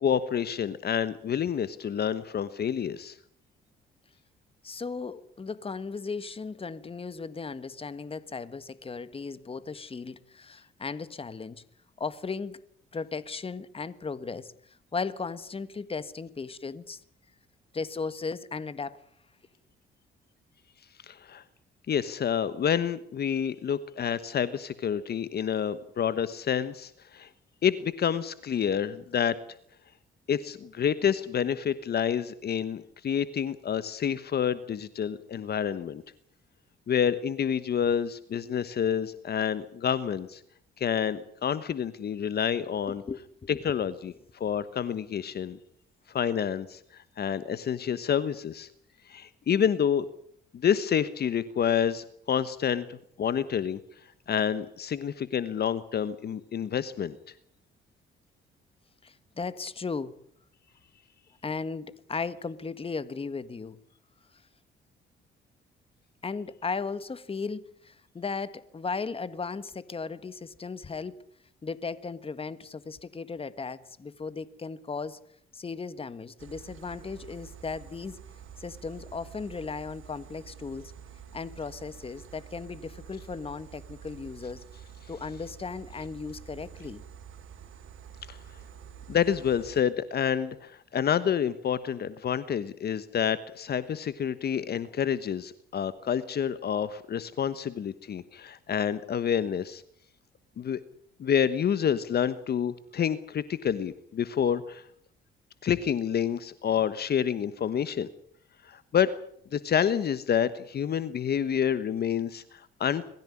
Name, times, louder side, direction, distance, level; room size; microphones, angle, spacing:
voice 1, 0.0-3.2 21.1-21.4 21.9-27.3 27.6-29.4 30.3-36.0 36.9-40.4 40.8-43.0 43.6-45.6 46.1-48.7 49.1-50.0 50.5-53.8 54.3-57.2 88.3-88.4 89.1-99.8 100.6-100.8 101.2-104.8 105.6-108.1 108.6-109.1 109.5-113.1, left 8 dB, 55° left, 1.2 m, -28 dB
voice 2, 4.6-11.6 12.0-12.6 12.9-17.0 17.7-19.0 42.9-43.6 59.0-60.2 61.4-63.8 64.3-64.4 66.2-71.2 71.6-75.2 75.5-78.2 78.6-80.9 81.3-84.6 85.1-87.0, left 4 dB, 30° left, 1.5 m, -36 dB
sound 1, 76.4-89.8, right 8 dB, 80° right, 3.6 m, -48 dB
23.0 x 15.0 x 9.8 m
cardioid pair, 90°, 20 cm